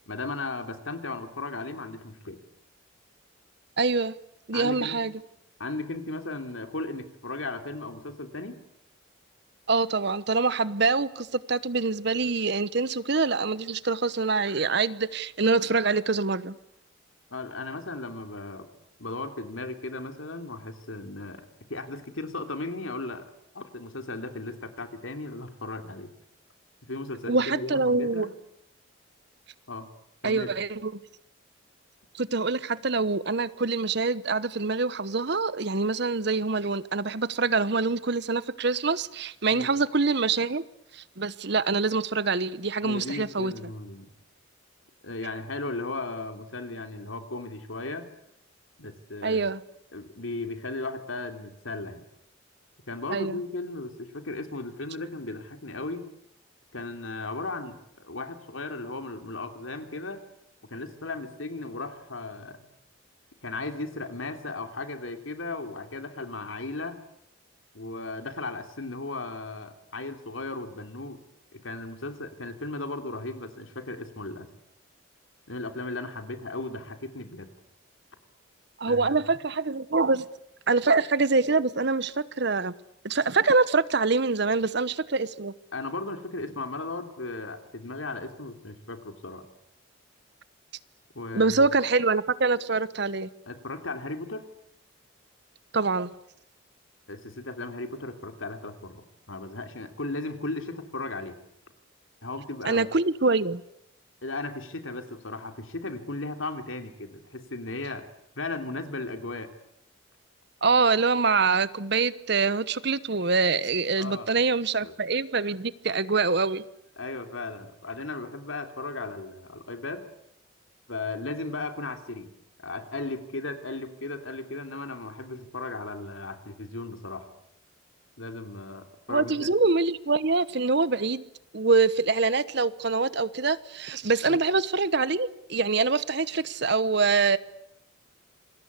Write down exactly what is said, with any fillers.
ما دام انا بستمتع وانا بتفرج عليه ما عنديش مشكله. ايوه، دي عندك اهم انت حاجة. عندك انت مثلا خلق انك تتفرجي على فيلم او مسلسل تاني؟ اه طبعا، طالما حباه والقصة بتاعته بالنسبة لي انتنس وكده، لا ما عنديش مشكلة خالص ان انا اعيد ان انا اتفرج عليه كذا مرة. آه، انا مثلا لما ب- بدور في دماغي كده مثلا واحس ان في احداث كتير ساقطه مني، اقول لا احط المسلسل ده في الليسته بتاعتي تاني اللي هتفرج عليه. في مسلسلات كتير وحتى والله لو حبيتها. اه ايوه كملي. أيوة. كنت هقولك حتى لو انا كل المشاهد قاعده في دماغي وحافظاها، يعني مثلا زي هوم الون، انا بحب اتفرج على هوم الون كل سنه في الكريسماس، مع اني حافظه كل المشاهد، بس لا انا لازم اتفرج عليه، دي حاجه مستحيل لذيذ جدا افوتها. هو. يعني حلو اللي هو مسلي، يعني اللي هو كوميدي شويه بس. آه، ايوه بي- بيخلي الواحد فعلا يتسلى يعني. كان برضه ايوه. في فيلم بس مش فاكر اسمه، الفيلم ده كان بيضحكني قوي. كان آه، عبارة عن واحد صغير اللي هو من من الأقزام كده، وكان لسه طالع من السجن وراح آه، كان عايز يسرق ماسة أو حاجة زي كده، وبعد كده دخل مع عيلة ودخل على أساس إن هو عيل صغير وتبنوه. كان المسلسل كان الفيلم ده برضه رهيب بس مش فاكر اسمه للأسف. من الأفلام اللي أنا حبيتها أوي ضحكتني بجد. هو انا آه، فاكره حاجه زي كده، بس انا فاكره حاجه زي كده بس انا مش فاكره اتف- فاكره انا اتفرجت عليه من زمان، بس انا مش فاكره اسمه. أنا برضه مش فاكر اسمه، عمال أدور في في دماغي على اسمه بس مش فاكره بصراحة. بس هو كان حلو، انا فاكره انا اتفرجت عليه. واتفرجت على هاري بوتر. طبعا. سلسلة أفلام هاري بوتر اتفرجت عليها ثلاث مرات ما بزهقش، كل لازم كل شتاء اتفرج عليها. هو انا بتبقى. كل شويه. لا انا في الشتاء بس بصراحه في الشتاء بيكون ليها طعم تاني كده، تحس ان هي فعلا مناسبه للاجواء. اه، اللي هو مع كوبايه آه، هوت شوكليت اه والبطانيه ومش عارفه ايه، فبيديك اجواء قوي. ايوه فعلا. بعدين انا بحب بقى اتفرج على, ال- على الايباد، فلازم بقى اكون على السرير اتقلب كده اتقلب كده اتقلب كده، انما انا ما بحبش اتفرج على ال- على التلفزيون بصراحه. لازم آه، هو اتفرج التلفزيون مثلا. ممل شويه في ان هو بعيد، وفي الاعلانات لو قنوات او كده، بس انا بحب اتفرج عليه. يعني انا بفتح نتفليكس او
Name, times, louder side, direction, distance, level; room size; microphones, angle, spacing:
voice 1, 0.1-2.4 4.5-5.0 5.6-8.6 17.3-18.7 19.0-26.1 26.9-28.3 29.7-29.9 30.2-30.5 39.5-39.7 42.8-44.1 45.0-48.1 48.8-49.5 49.9-52.0 52.9-56.1 56.7-60.2 60.7-62.7 63.4-67.0 67.7-71.2 71.5-74.5 75.5-77.5 78.9-79.2 85.7-89.4 91.1-91.6 93.5-94.5 97.1-101.4 102.2-102.9 104.2-108.1 108.4-109.5 114.0-114.3 114.8-114.9 117.0-120.0 120.9-122.3 122.6-127.3 128.2-129.5 134.2-134.4, left 2 dB, 80° left, 3.1 m, -36 dB
voice 2, 3.8-4.2 4.5-5.1 9.7-16.6 27.3-28.3 30.2-31.0 32.1-40.6 40.9-43.5 49.2-49.6 53.1-53.4 78.8-80.3 80.7-82.7 83.0-85.5 91.3-93.3 95.7-96.1 102.6-103.6 110.6-116.6 129.1-131.2 131.5-137.4, right 4 dB, 55° right, 1.0 m, -25 dB
27.5 x 21.0 x 8.3 m
head